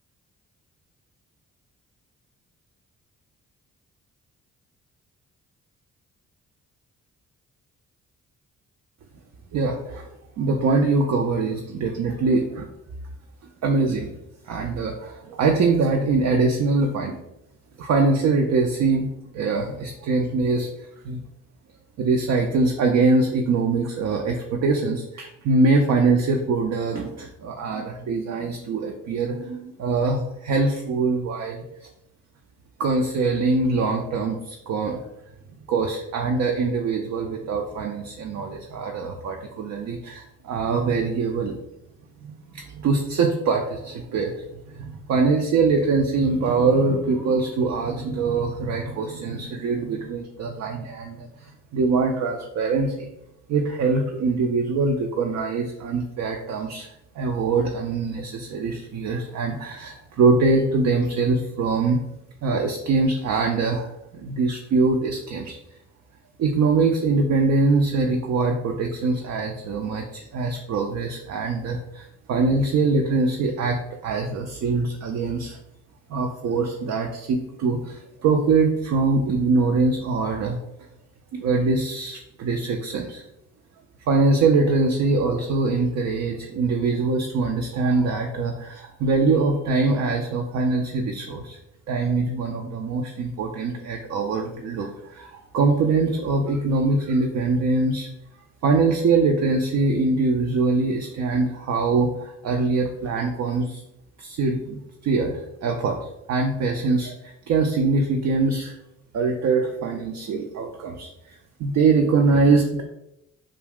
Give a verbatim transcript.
Yeah, the point you cover is definitely amazing, and uh, I think that in additional fin- financial literacy uh, strengthens recycles against economics uh, expectations. May financial products are designed to appear uh, helpful while concealing long-term co- cost, and the individual without financial knowledge are uh, particularly uh, variable to such participants. Financial literacy empower people to ask the right questions, read between the line, and demand transparency. It helps individuals recognize unfair terms, avoid unnecessary fears, and protect themselves from uh, schemes and uh, dispute schemes. Economic independence requires protections as much as progress, and financial literacy act as a shield against a force that seek to profit from ignorance or uh, dispersion. Financial literacy also encourages individuals to understand that uh, value of time as a financial resource. Time is one of the most important and overlooked components of economic independence. Financial literacy individually stand how earlier planned considered efforts and patience can significantly alter financial outcomes. They recognize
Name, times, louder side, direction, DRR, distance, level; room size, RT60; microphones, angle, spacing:
voice 1, 9.5-10.1 10.4-12.7 13.6-14.1 14.4-17.1 17.8-19.1 19.3-20.7 21.0-21.2 22.0-31.6 32.8-35.0 35.7-41.6 42.2-53.1 53.5-56.9 57.2-62.0 62.4-63.9 64.1-65.6 66.4-75.6 76.1-80.6 81.3-83.2 84.1-91.6 91.9-98.1 98.6-103.8 104.2-106.0 106.3-108.7 109.1-112.8, right 3 dB, 50° right, 2 dB, 0.4 m, -23 dB
2.4 x 2.2 x 3.5 m, 0.84 s
hypercardioid pair, 40°, 36 cm